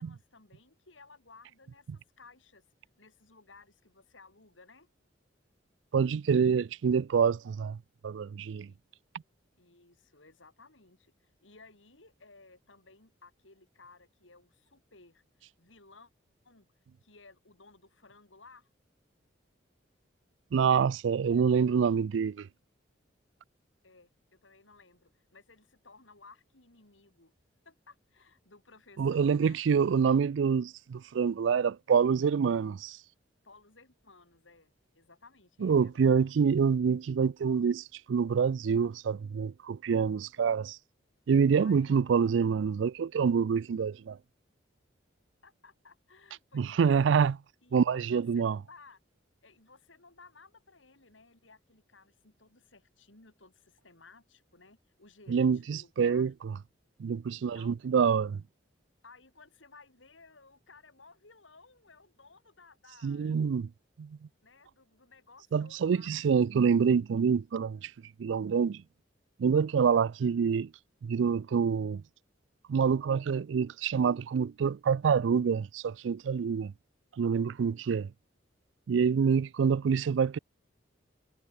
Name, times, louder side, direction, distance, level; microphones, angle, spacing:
voice 1, 0.0-2.6 3.0-4.9 8.7-8.8 9.6-16.1 16.4-16.7 17.0-18.7 23.8-27.3 27.6-29.6 33.4-36.3 41.6-42.0 45.4-47.0 47.6-49.0 49.4-56.3 57.3-57.7 59.0-63.3 64.4-66.2, left 3 dB, 90° left, 5.8 m, -58 dB
voice 2, 5.9-7.8 8.0-8.7 20.5-22.5 29.0-33.0 35.6-40.8 41.3-44.2 46.5-47.4 47.7-48.6 55.3-56.5 57.0-58.4 63.0-63.7 64.0-64.2 65.5-67.9 68.2-68.8 69.4-70.7 71.0-72.0 72.7-76.7 77.2-78.1 78.9-80.4, right 6 dB, 70° right, 0.4 m, -26 dB
head